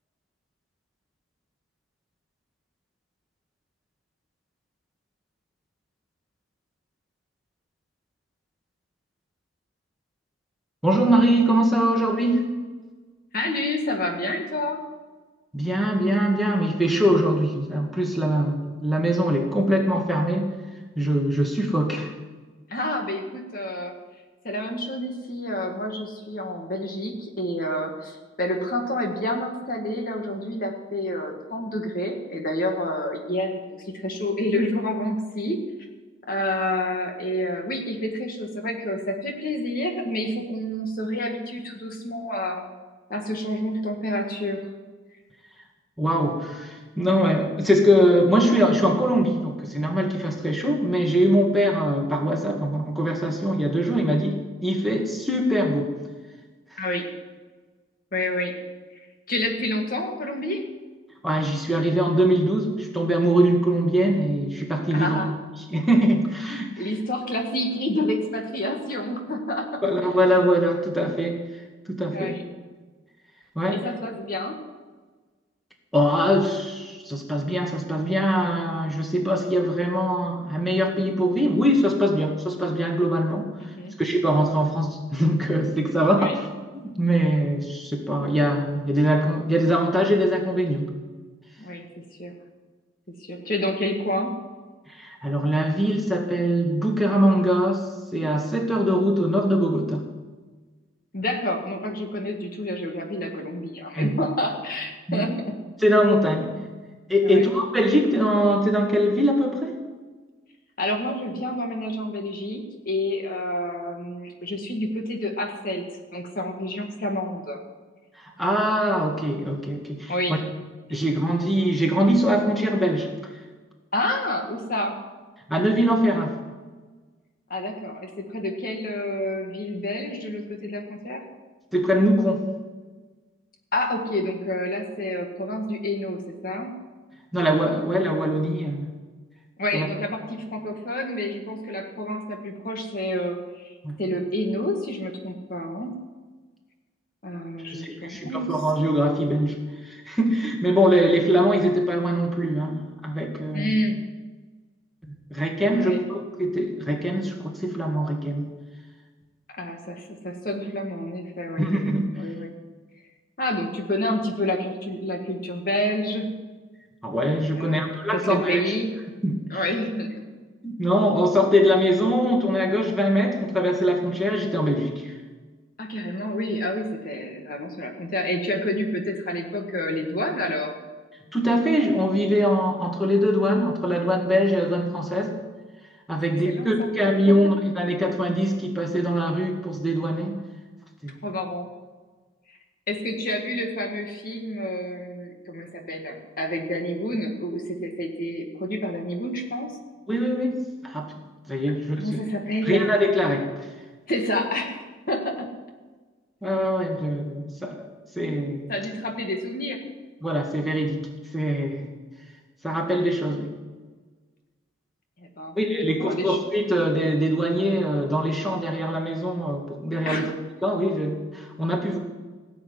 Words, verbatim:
Bonjour Marie, comment ça va aujourd'hui? Salut, ça va bien et toi? Bien, bien, bien, mais il fait chaud aujourd'hui. En plus, la, la maison, elle est complètement fermée. Je, je suffoque. Ah, bah écoute, euh, c'est la même chose ici. Euh, moi, je suis en Belgique et euh, bah, le printemps est bien installé. Là, aujourd'hui, il a fait euh, trente degrés. Et d'ailleurs, euh, hier, il était aussi très chaud et le jour avant aussi. Euh, et euh, oui, il fait très chaud. C'est vrai que ça fait plaisir, mais il faut qu'on se réhabitue tout doucement à, à ce changement de température. Waouh! Non, ouais. C'est ce que moi je suis, je suis en Colombie, donc c'est normal qu'il fasse très chaud. Mais j'ai eu mon père euh, par WhatsApp en, en conversation il y a deux jours. Il m'a dit, il fait super beau. Ah oui, oui, oui. Tu es là depuis longtemps en Colombie? Ouais, j'y suis arrivé en deux mille douze. Je suis tombé amoureux d'une Colombienne et je suis parti vivre en Colombie. L'histoire classique de l'expatriation. Voilà, voilà, voilà, tout à fait, tout à fait. Oui. Ouais. Et ça se passe bien? Oh, ça se passe bien, ça se passe bien. Je sais pas s'il y a vraiment un meilleur pays pour vivre. Oui, ça se passe bien, ça se passe bien globalement. Mhm. Parce que je suis pas rentré en France, donc euh, c'est que ça va. Oui. Mais je sais pas, il y a, il y a des, incon- il y a des avantages et des inconvénients. Oui, c'est sûr, c'est sûr. Tu es dans quel coin? Alors la ville s'appelle Bucaramanga, c'est à sept heures de route au nord de Bogota. D'accord, non pas que je connaisse du tout la géographie de la Colombie, hein, mais bon. C'est dans la montagne. Et, et Ouais. toi, en Belgique, t'es dans, t'es dans quelle ville à peu près? Alors moi, je viens d'emménager en Belgique et euh, je suis du côté de Hasselt, donc c'est en région flamande. Ah, ok, ok, ok. Moi, Oui. j'ai grandi, j'ai grandi sur la frontière belge, Ah, où ça? à Neuville-en-Ferrain. Ah d'accord. Et c'est près de quelle euh, ville belge de l'autre côté de la frontière? C'est près de Moucron. Ah ok, donc euh, là c'est euh, province du Hainaut, c'est ça? Non, la, Wa- ouais, la Wallonie. euh, sur Ouais, la- donc la partie francophone, mais je pense que la province la plus proche c'est euh, ouais. c'est le Hainaut, si je me trompe pas, hein. Euh, Je je sais plus, je suis pas fort en pense. géographie belge. Mais bon, les, les Flamands, ils étaient pas loin non plus, hein, avec euh, Hmm, Requem, je ouais. crois que c'était Requem, je crois que c'est flamand, Requem. Ah, ça, ça, ça sonne flamand, en effet, oui. Oui, oui. Ah, donc tu connais un petit peu la culture, la culture belge, Ah ouais, je connais un euh, peu de l'accent ce belge. pays. Oui. Non, on sortait de la maison, on tournait à gauche vingt mètres, on traversait la frontière et j'étais en Belgique. Ah, carrément, oui. Ah oui, c'était vraiment sur la frontière. Et tu as connu peut-être à l'époque euh, les douanes alors? Tout à fait, on vivait en- entre les deux douanes, entre la douane belge et la douane française, avec des Excellent queues de ça. camions dans les années quatre-vingt-dix qui passaient dans la rue pour se dédouaner. C'était- Trop marrant. Est-ce que tu as vu le fameux film, euh, comment il s'appelle, avec Danny Boone, ou c'était, ça a été produit par Danny Boone, je pense? Oui, oui, oui. Ah, ça y est, je Comment sais. ça Rien s'appelle? à déclarer. C'est ça. Ouais, ouais, ouais, je- ça, c'est, Ça a dû te rappeler des souvenirs. voilà, c'est véridique. C'est, ça rappelle des choses, oui. Eh ben, Oui, les les bon, des ch- courses-poursuites euh, des, des douaniers euh, dans les champs derrière la maison, euh, pour- derrière les trafiquants, oui, je- on a pu voir.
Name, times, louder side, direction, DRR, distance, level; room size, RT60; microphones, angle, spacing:
voice 1, 10.8-12.4 15.5-20.5 21.0-22.1 46.0-55.9 61.2-65.2 65.7-66.8 69.8-71.4 71.9-72.4 73.6-73.8 75.9-83.7 84.0-86.5 86.7-90.9 94.9-97.9 98.1-100.0 103.9-104.2 105.1-105.3 105.8-106.5 107.1-109.7 118.2-120.4 120.9-123.1 125.5-126.3 131.7-132.4 137.3-138.9 139.7-139.9 143.8-144.0 147.7-149.6 149.8-153.8 155.3-158.5 161.6-162.1 167.0-168.6 169.2-169.4 170.6-175.1 181.3-185.4 186.1-190.4 191.0-191.1 200.1-200.6 200.8-201.1 201.5-202.2 202.6-203.7 206.4-207.9 208.2-208.7 210.2-211.1 211.3-211.9 212.6-213.5 215.6-220.3 220.6-222.0, equal, ahead, 0 dB, 2.0 m, -22 dB
voice 2, 13.3-14.8 22.7-23.9 24.4-35.6 36.3-42.7 43.1-44.6 56.8-57.1 58.1-58.5 59.3-60.7 64.9-65.3 66.8-69.8 72.1-72.4 73.7-74.6 83.6-84.0 86.2-86.3 91.6-91.9 92.2-92.3 93.2-94.3 101.1-105.6 107.2-107.5 110.8-115.8 116.1-117.6 120.1-120.4 123.9-125.0 127.5-131.2 133.7-136.7 139.6-146.0 147.2-148.6 153.5-154.0 155.7-156.0 159.5-161.9 162.2-162.5 163.4-166.3 167.5-169.0 169.5-170.1 175.8-180.7 186.4-186.9 187.3-187.4 191.2-191.7 192.5-192.6 192.9-199.7 202.0-202.8 204.1-205.5 208.7-209.8 215.2-215.6 216.0-216.4 220.1-220.3, left 1 dB, 45° left, 3 dB, 1.9 m, -28 dB
18.0 x 7.3 x 9.6 m, 1.3 s
head